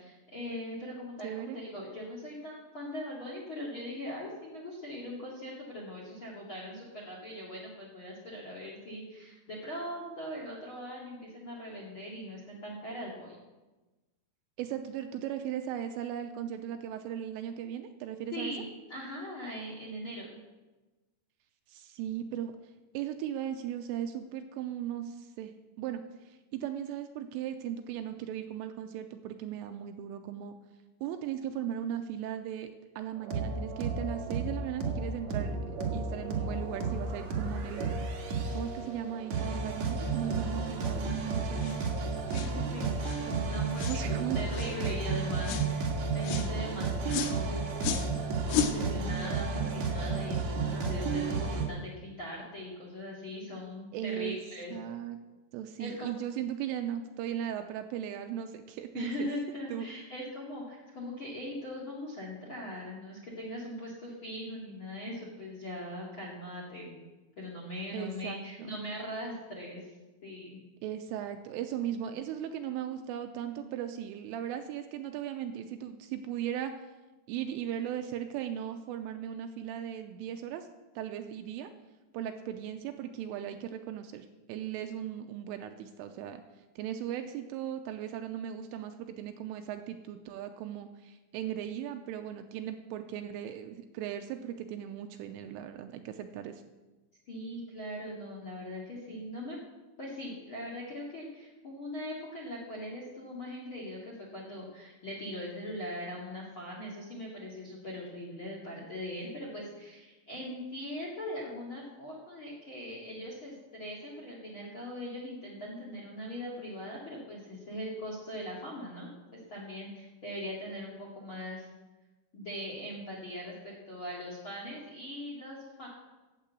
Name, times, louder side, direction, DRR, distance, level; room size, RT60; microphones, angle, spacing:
voice 1, 0.0-13.4 18.3-20.3 42.3-54.7 55.8-56.2 58.9-67.0 67.3-69.9 70.2-70.6 97.3-99.6 100.0-119.1 119.5-121.7 122.3-125.9, left 1 dB, 50° left, -2 dB, 1.5 m, -40 dB
voice 2, 1.2-1.6 14.6-18.5 21.7-22.5 22.9-25.5 25.8-30.6 31.0-32.7 33.0-35.6 35.9-37.9 38.5-41.8 43.9-44.4 53.9-54.4 54.7-55.2 55.5-59.3 59.7-59.9 67.9-68.8 70.8-76.7 77.3-80.7 81.0-81.7 82.1-86.4 86.8-96.6, right 10 dB, 85° right, 7 dB, 3.1 m, -37 dB
sound 1, 33.2-51.7, right 4 dB, 60° right, 1.8 m, -32 dB
sound 2, 41.6-41.8 42.3-42.6 43.0-43.2 43.8-44.0 44.5-44.8 45.4-45.7 46.2-46.5 47.1-47.4 47.8-48.1 48.5-48.8, left 9 dB, 80° left, 3.3 m, -33 dB
12.5 x 8.3 x 8.2 m, 1.1 s
omnidirectional pair, 6.0 m